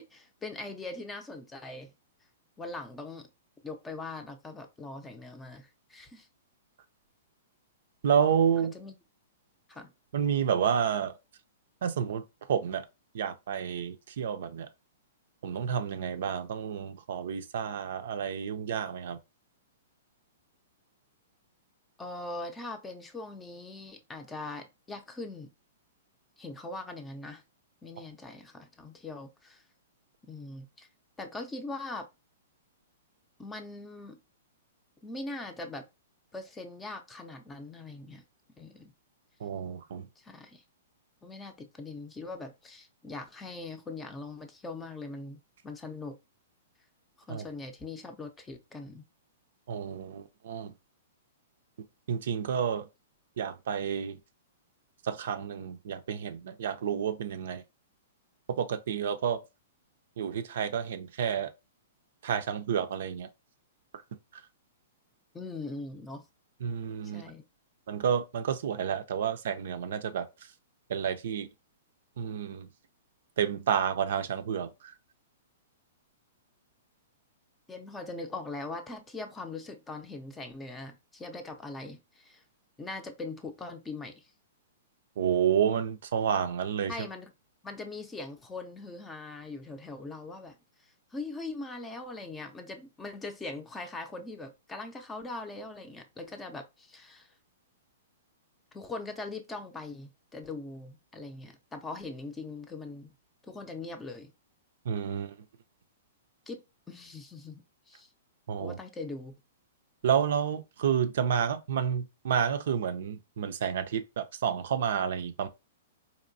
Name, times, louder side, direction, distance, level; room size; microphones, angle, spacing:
voice 1, 0.0-1.9 2.6-3.3 3.6-6.3 8.7-9.0 9.7-9.9 22.0-25.5 26.4-27.4 27.8-29.6 30.3-30.9 31.2-32.1 33.4-34.2 35.0-35.8 36.3-38.2 38.6-38.9 40.2-40.6 41.2-46.2 47.3-49.0 65.3-66.2 67.1-67.4 77.7-82.4 82.8-84.3 86.9-87.3 87.6-97.3 98.7-103.1 103.4-104.3 106.5-106.6 106.9-108.1 108.6-109.3, left 3 dB, 15° left, 0.6 m, -41 dB
voice 2, 8.0-8.7 10.1-11.2 11.8-12.2 12.5-12.9 13.1-14.7 15.4-19.2 39.4-40.1 47.3-47.5 49.7-50.7 52.1-52.8 53.4-54.2 55.0-57.6 58.5-59.4 60.2-61.5 62.2-63.3 64.3-64.4 66.6-67.2 67.9-70.3 70.9-71.5 72.2-72.7 73.4-74.9 85.2-87.1 104.8-105.4 108.5-108.8 110.0-115.5, right 8 dB, 70° right, 0.5 m, -30 dB
4.1 x 2.8 x 2.6 m
hypercardioid pair, 135°, 0 cm